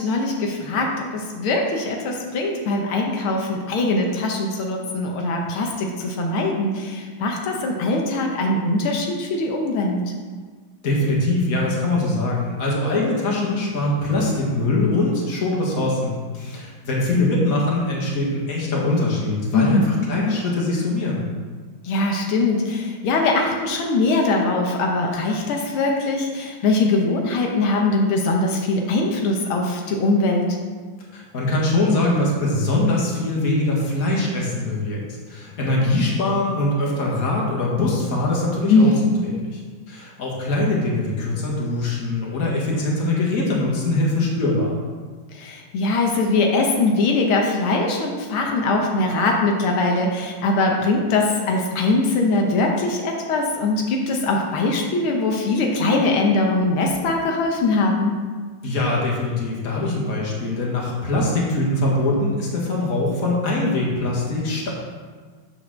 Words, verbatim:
neulich gefragt, ob es wirklich etwas bringt, beim Einkaufen eigene Taschen zu nutzen oder Plastik zu vermeiden. Macht das im Alltag einen Unterschied für die Umwelt? Definitiv, ja, das kann man so sagen. Also eigene Taschen sparen Plastikmüll und schonen Ressourcen. Wenn viele mitmachen, entsteht ein echter Unterschied, weil einfach Mhm. kleine Schritte sich summieren. Ja, stimmt. Ja, wir achten schon mehr darauf, aber reicht das wirklich? Welche Gewohnheiten haben denn besonders viel Einfluss auf die Umwelt? Man kann schon sagen, dass besonders viel weniger Fleisch essen bewirkt. Energiesparen und öfter Rad- oder Bus fahren ist natürlich auch Mhm. zuträglich. Auch kleine Dinge wie kürzer duschen oder effizientere Geräte nutzen helfen spürbar. Ja, also wir essen weniger Fleisch und fahren auch mehr Rad mittlerweile. Aber bringt das als Einzelner wirklich etwas? Und gibt es auch Beispiele, wo viele kleine Änderungen messbar geholfen haben? Ja, definitiv. Da habe ich ein Beispiel. Denn nach Plastiktütenverboten ist der Verbrauch von Einwegplastik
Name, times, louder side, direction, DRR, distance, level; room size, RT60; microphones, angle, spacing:
voice 1, 0.0-10.0 19.5-19.9 21.8-30.4 38.7-39.2 45.3-58.2, left 2 dB, 90° left, 1 dB, 1.8 m, -21 dB
voice 2, 10.8-21.2 31.1-38.9 39.2-39.6 39.9-44.7 58.6-64.7, left 2 dB, 45° left, -3 dB, 1.9 m, -22 dB
6.9 x 4.9 x 6.2 m, 1.5 s
omnidirectional pair, 2.3 m